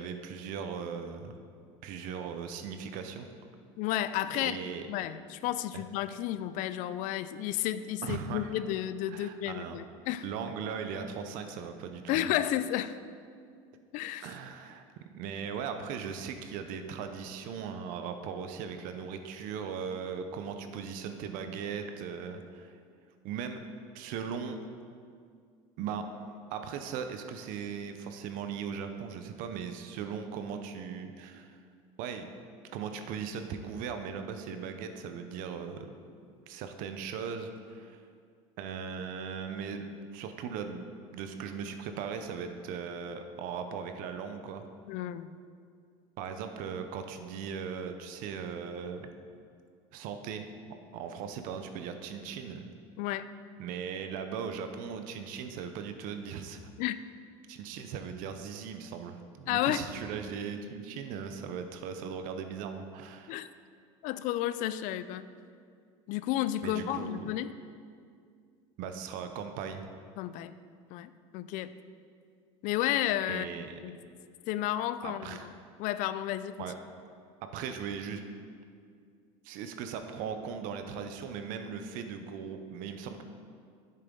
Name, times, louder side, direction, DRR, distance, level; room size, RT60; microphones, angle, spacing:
voice 1, 0.0-1.3 1.8-3.3 4.3-4.9 5.7-5.8 8.0-8.5 9.1-9.8 10.2-12.3 14.2-22.8 23.2-23.7 23.9-24.6 25.8-26.2 26.5-31.6 32.0-32.3 32.7-36.0 36.5-38.1 38.6-40.9 41.1-44.6 46.2-49.1 49.9-52.7 53.6-56.6 57.5-63.4 66.6-67.3 68.8-69.8 73.3-73.8 75.0-75.5 76.6-76.7 77.5-78.2 79.4-83.2, right 6 dB, 65° right, 7 dB, 0.6 m, -38 dB
voice 2, 3.8-4.6 4.9-10.2 12.1-13.0 13.9-14.3 44.9-45.4 53.0-53.3 56.8-57.0 59.5-59.9 63.3-63.5 64.0-65.2 66.1-67.5 70.2-70.5 70.9-71.7 72.6-73.5 73.8-74.0 74.5-75.5 75.8-76.6, left 13 dB, 60° left, 14 dB, 0.4 m, -32 dB
8.4 x 6.7 x 3.7 m, 2.2 s
supercardioid pair, 105°, 15 cm